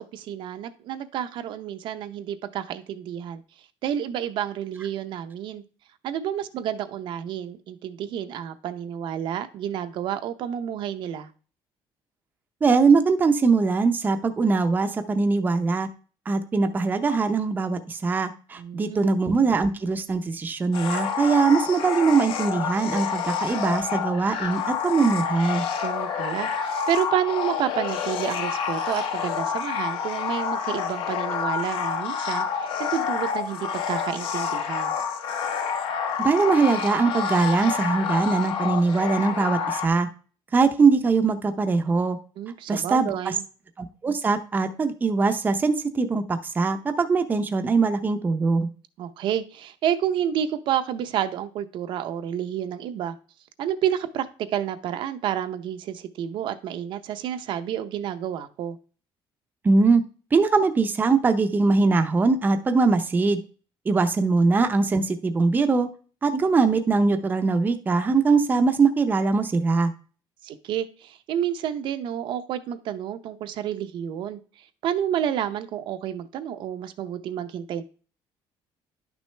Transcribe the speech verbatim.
opisina nag na nagkakaroon minsan ng hindi pagkakaintindihan dahil iba-iba ang relihiyon namin. Ano ba mas magandang unahin? Intindihin ang paniniwala, ginagawa o pamumuhay nila? Well, magandang simulan sa pag-unawa sa paniniwala at pinapahalagahan ang bawat isa. Dito Hmm, nagmumula ang kilos ng desisyon nila, kaya mas madali nang maintindihan ang pagkakaiba sa gawain at pamumuhay. ganun pala. Pero paano mo mapapanatili ang respeto at magandang samahan kung may magkaibang paniniwala na minsan nagdudulot ng hindi pagkakaintindihan? Bale mahalaga ang paggalang sa hangganan ng paniniwala ng bawat isa, kahit hindi kayo magkapareho. Hmm, Basta bukas sabagay. sa pag-uusap at pag-iwas sa sensitibong paksa kapag may tensyon ay malaking tulong. Okay. Eh kung hindi ko pa kabisado ang kultura o relihiyon ng iba, anong pinaka-praktikal na paraan para maging sensitibo at maingat sa sinasabi o ginagawa ko? Hmm, pinakamabisa ang pagiging mahinahon at pagmamasid. Iwasan muna ang sensitibong biro at gumamit ng neutral na wika hanggang sa mas makilala mo sila. Sige. Eh minsan din, no, awkward magtanong tungkol sa relihiyon. Paano mo malalaman kung okay magtanong o mas mabuting maghintay?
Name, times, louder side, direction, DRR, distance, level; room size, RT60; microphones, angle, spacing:
voice 1, 0.0-3.4 3.8-5.6 6.0-11.3 18.6-19.0 25.8-34.9 42.4-43.4 49.0-53.2 53.6-54.3 54.5-58.8 70.4-77.8, right 10 dB, 65° right, 9 dB, 0.7 m, -30 dB
voice 2, 12.6-15.9 16.3-25.6 36.2-40.1 40.5-42.2 42.7-43.3 43.8-48.7 59.6-60.0 60.3-63.4 63.9-65.9 66.2-69.9, right 4 dB, 20° right, 7 dB, 0.6 m, -22 dB
sound 1, 20.7-39.9, left 7 dB, 70° left, 1.2 m, -28 dB
11.0 x 6.2 x 3.3 m, 0.39 s
cardioid pair, 160°, 9 cm